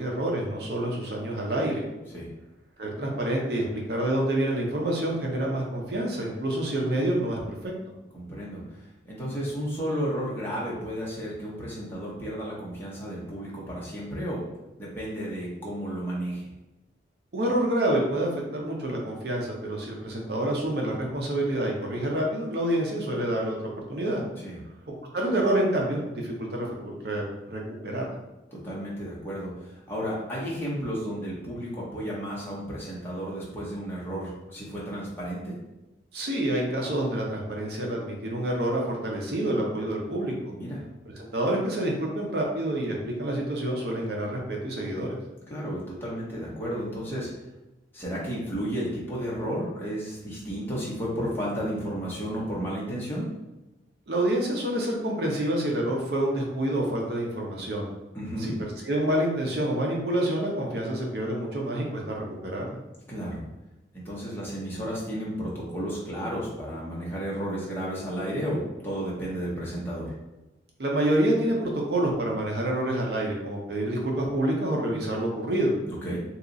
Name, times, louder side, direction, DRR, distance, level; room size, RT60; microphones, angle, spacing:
voice 1, 0.0-1.8 2.8-7.7 17.3-23.5 23.9-24.2 25.1-28.0 36.1-40.3 41.1-45.2 54.1-57.9 58.4-58.5 58.8-62.8 70.8-75.7, right 1 dB, 60° right, -1 dB, 0.7 m, -27 dB
voice 2, 8.1-14.4 14.8-16.5 24.4-24.6 28.5-35.6 40.6-40.8 45.5-47.3 47.9-53.3 58.1-58.5 63.1-63.4 63.9-70.1 75.9-76.2, equal, 10° left, -6 dB, 0.9 m, -33 dB
2.8 x 2.4 x 3.8 m, 1.0 s
head